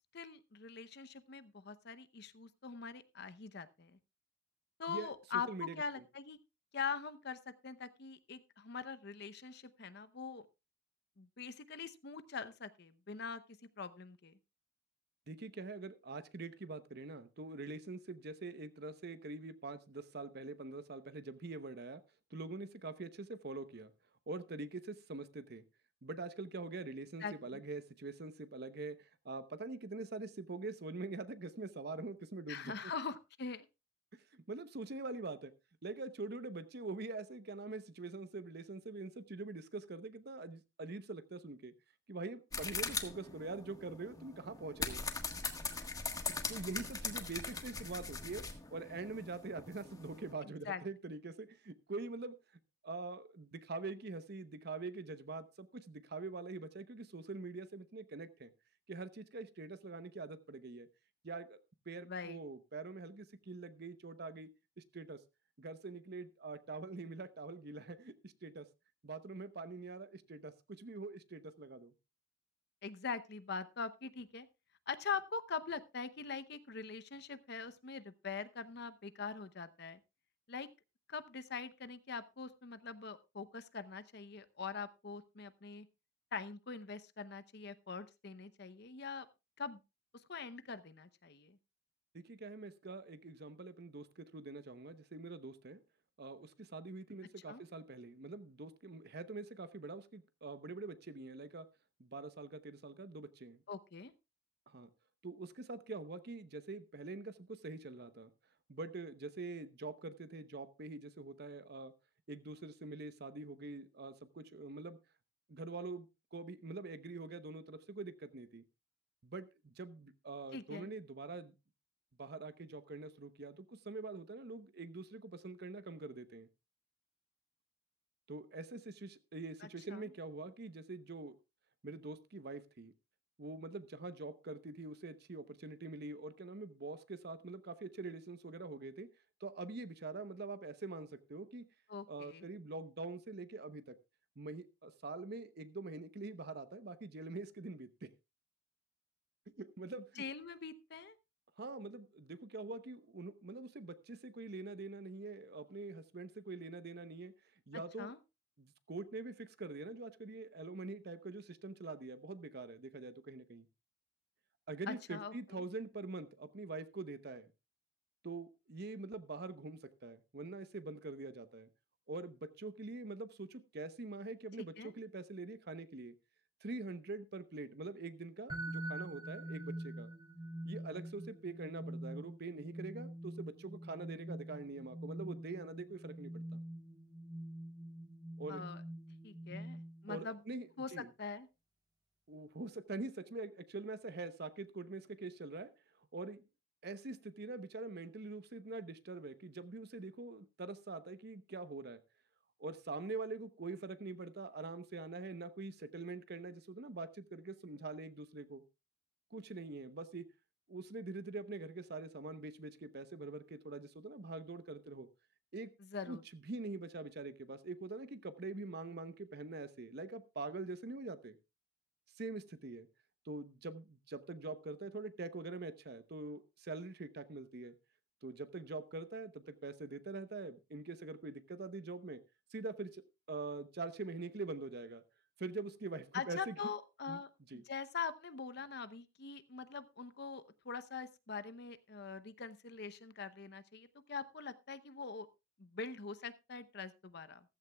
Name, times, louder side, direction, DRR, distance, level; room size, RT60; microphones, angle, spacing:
voice 1, 0.1-4.0 4.8-6.4 6.7-10.5 11.2-13.4 13.8-14.3 27.2-27.3 32.5-33.7 50.7-50.8 62.0-62.4 72.8-74.5 74.9-80.0 80.5-80.7 81.1-85.9 86.3-89.3 89.6-89.8 90.3-91.6 97.5-97.6 103.7-104.1 120.5-120.9 129.6-130.1 141.9-142.4 150.2-151.1 157.7-158.2 164.9-165.7 174.6-174.9 188.5-188.8 189.2-190.4 190.8-191.5 215.8-216.2 236.1-237.3 237.5-245.3 245.6-247.4, left 5 dB, 60° left, 12 dB, 0.8 m, -43 dB
voice 2, 5.5-5.8 15.3-22.0 22.3-23.9 24.3-25.6 26.0-32.9 34.3-35.5 35.8-41.7 42.1-45.0 46.5-48.4 48.7-52.3 52.8-58.5 58.9-60.9 61.2-61.6 61.9-64.5 64.8-65.2 65.6-68.7 69.0-71.9 92.1-95.8 96.2-101.7 102.0-103.6 104.7-104.9 105.2-108.3 108.7-111.9 112.3-115.0 115.5-118.6 119.2-121.5 122.2-126.5 128.3-131.4 131.8-132.9 133.4-139.1 139.4-141.7 142.1-144.0 144.4-148.1 149.6-150.2 151.6-157.3 157.7-158.1 158.6-163.7 164.7-167.5 168.2-171.7 172.1-176.1 176.6-180.1 180.6-186.6 188.4-188.6 189.5-189.6 190.1-191.1 192.3-195.7 196.1-196.4 196.8-202.0 202.6-208.6 209.3-210.3 210.7-215.1 215.5-215.7 216.0-221.4 222.2-222.9 223.2-227.8 228.2-232.2 232.5-233.0 233.3-235.0 235.4-236.6 237.1-237.2 237.5-237.6, right 3 dB, 60° right, 13 dB, 0.9 m, -45 dB
sound 1, 42.5-50.3, left 4 dB, 20° left, 1.4 m, -41 dB
sound 2, 178.5-190.2, right 1 dB, 25° right, 2.2 m, -46 dB
14.5 x 14.0 x 2.3 m, 0.26 s
head